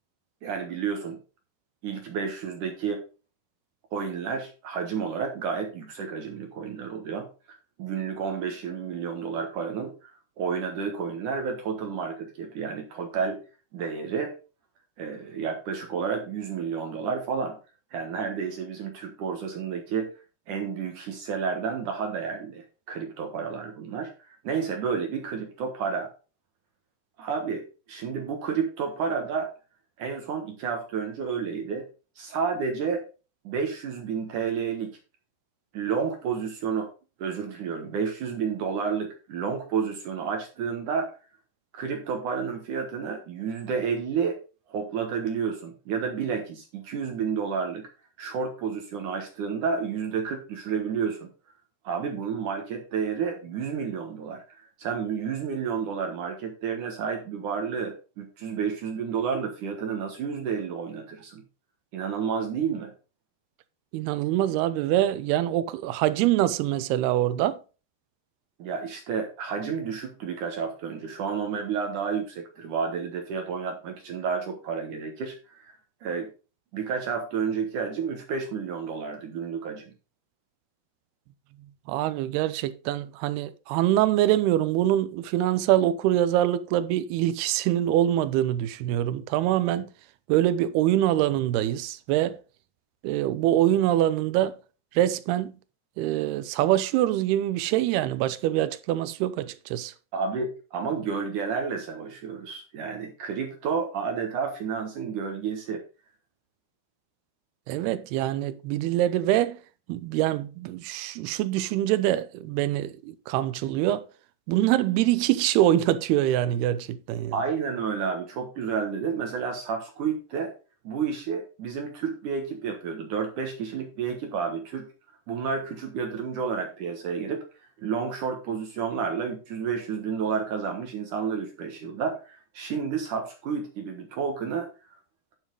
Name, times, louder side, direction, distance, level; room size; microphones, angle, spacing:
voice 1, 0.4-1.2 1.8-3.0 3.9-13.4 13.7-14.3 15.0-17.6 17.9-20.1 20.5-26.1 27.2-29.5 30.0-31.8 32.2-33.0 33.4-34.9 35.7-36.9 37.2-41.1 41.7-44.4 44.7-47.9 48.2-51.3 51.8-61.4 61.9-62.9 68.6-75.8 76.0-76.3 76.7-79.9 100.1-105.8 117.3-120.5 120.8-124.9 125.3-127.4 127.8-134.7, right 6 dB, 60° right, 2.5 m, -30 dB
voice 2, 63.9-67.6 81.9-89.9 90.3-92.4 93.0-94.6 95.0-95.5 96.0-99.9 107.7-109.6 109.9-114.1 114.5-117.3, right 13 dB, 85° right, 2.7 m, -24 dB
9.9 x 7.3 x 3.9 m
omnidirectional pair, 4.6 m